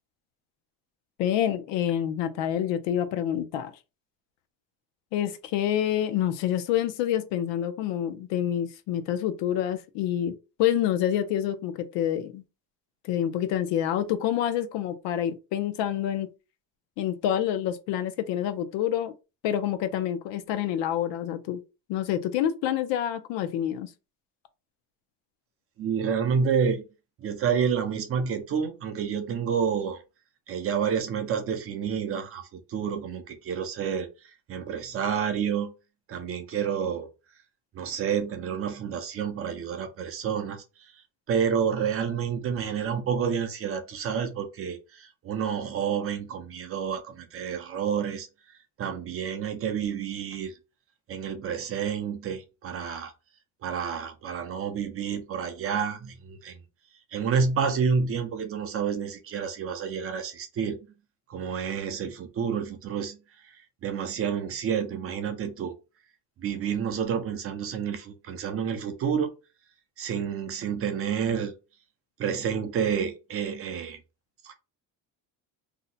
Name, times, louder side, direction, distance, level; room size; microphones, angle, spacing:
voice 1, 1.2-3.7 5.1-12.4 13.0-16.3 17.0-19.1 19.4-21.6 21.9-23.9, left 10 dB, 85° left, 0.7 m, -27 dB
voice 2, 25.8-26.8 27.2-30.0 30.5-35.7 36.1-37.1 37.7-40.9 41.3-48.3 48.8-50.5 51.1-53.1 53.6-56.6 57.1-60.8 61.3-63.2 63.4-63.6 63.8-65.7 66.4-69.3 70.0-71.5 72.2-74.0 74.4-74.5, right 7 dB, 35° right, 0.4 m, -29 dB
2.7 x 2.1 x 3.8 m
cardioid pair, 175°, 42 cm